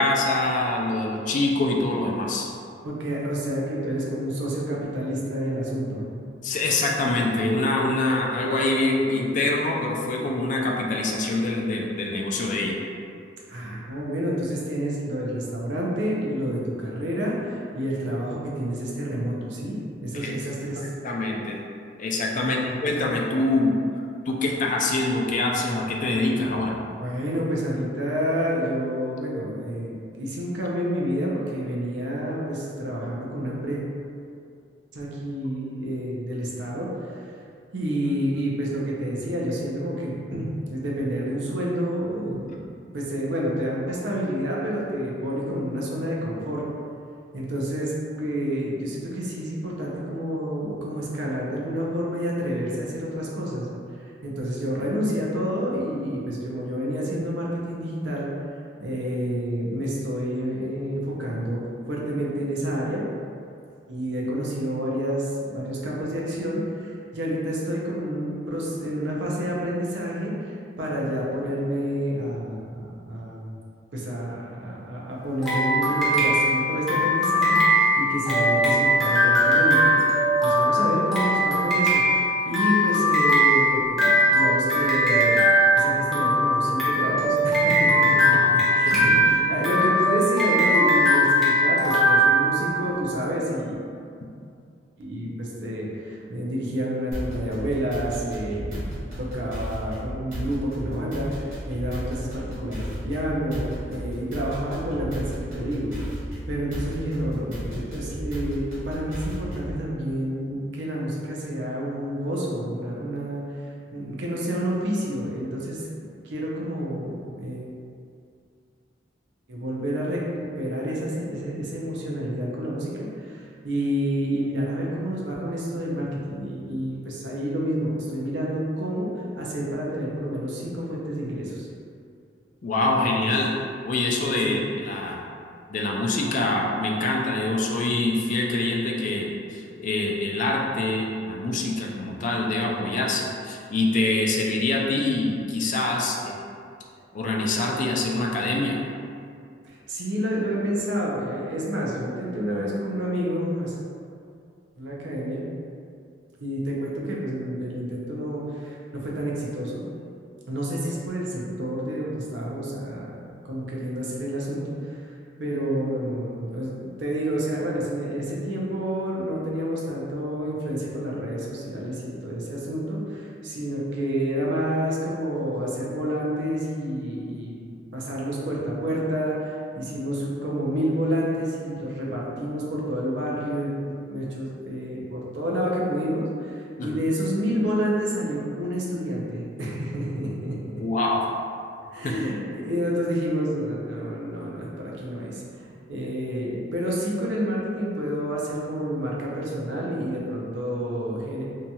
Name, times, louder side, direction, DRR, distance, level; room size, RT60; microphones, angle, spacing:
voice 1, 0.0-2.5 6.4-12.8 20.1-20.3 20.8-21.6 22.0-23.8 24.3-26.8 89.0-89.1 132.6-133.6 133.8-135.2 135.7-146.4 147.1-148.8 186.8-187.0 190.8-191.4 192.0-192.1, left 2 dB, 45° left, -1 dB, 0.4 m, -25 dB
voice 2, 2.8-6.1 13.5-20.8 22.3-22.8 27.0-33.8 34.9-37.2 37.7-42.6 42.9-46.6 47.3-47.9 48.2-53.7 54.2-58.3 58.8-63.0 63.9-73.5 73.9-80.0 80.4-93.8 95.0-105.9 106.5-113.4 113.9-117.6 119.5-131.7 134.4-134.6 149.7-153.7 154.8-155.5 156.4-159.8 160.5-164.6 164.9-165.0 165.4-183.7 184.1-190.8 191.9-201.4, equal, 80° right, -4 dB, 0.6 m, -29 dB
sound 1, 75.4-93.1, equal, ahead, 0.6 m, -20 dB
sound 2, 97.1-109.8, equal, 50° right, 1.1 m, -34 dB
2.7 x 2.3 x 2.7 m, 2.4 s
head